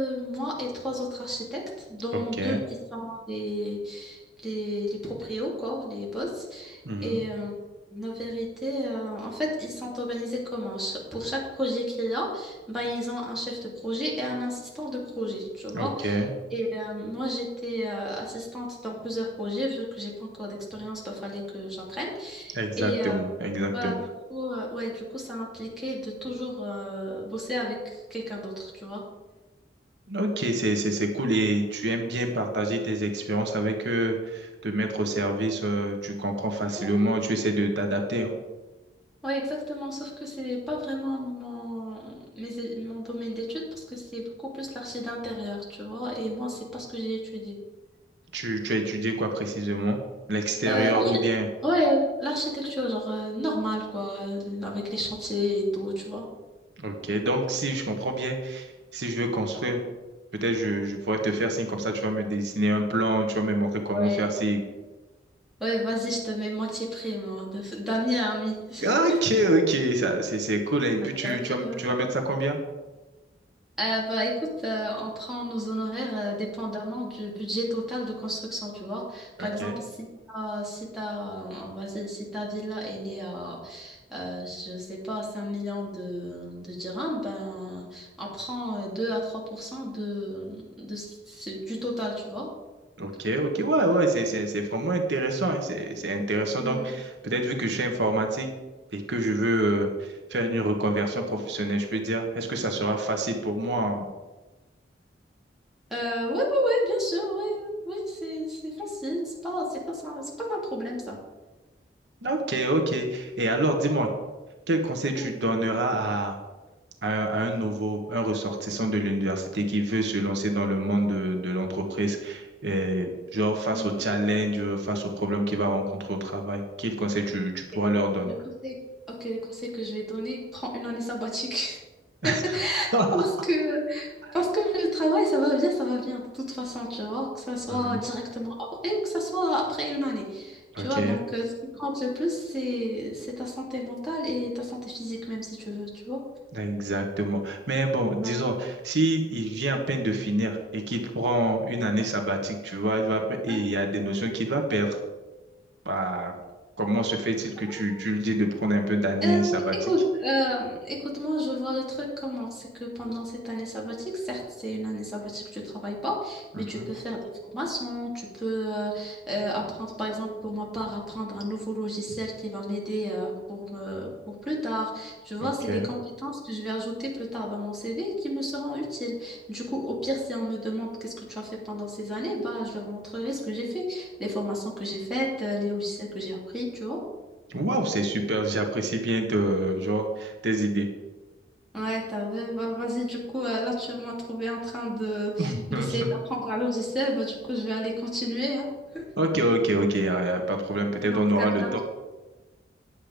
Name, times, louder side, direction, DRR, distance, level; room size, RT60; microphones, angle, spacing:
voice 1, 0.0-1.6 1.9-2.6 2.9-7.5 7.9-16.2 16.5-23.2 23.7-24.0 24.3-29.0 36.8-37.1 39.2-47.5 50.7-51.2 51.6-56.3 63.9-64.4 65.6-69.2 71.2-71.9 73.8-92.5 96.6-96.9 105.9-111.2 115.1-115.3 123.7-124.0 127.7-127.8 128.3-128.4 128.6-128.8 129.1-131.8 132.2-146.2 148.2-148.4 153.5-153.6 157.6-157.9 159.2-176.0 176.2-187.0 191.7-198.7 198.9-199.1 200.9-201.8, equal, ahead, -5 dB, 2.7 m, -31 dB
voice 2, 2.1-2.6 6.8-7.2 15.7-16.3 22.5-24.0 30.1-38.3 48.3-50.0 50.3-51.5 56.8-59.9 60.4-64.6 68.8-72.6 79.4-79.7 93.0-98.5 98.9-104.1 112.2-114.1 114.7-116.4 117.0-128.4 132.2-132.6 132.9-133.2 134.3-134.4 137.7-138.0 140.7-141.2 146.5-155.0 155.8-156.3 156.8-159.8 166.5-166.9 175.4-175.9 187.5-190.9 195.4-196.1 199.2-201.8, right 1 dB, 80° right, 4 dB, 1.3 m, -26 dB
9.9 x 7.6 x 5.2 m, 1.2 s
head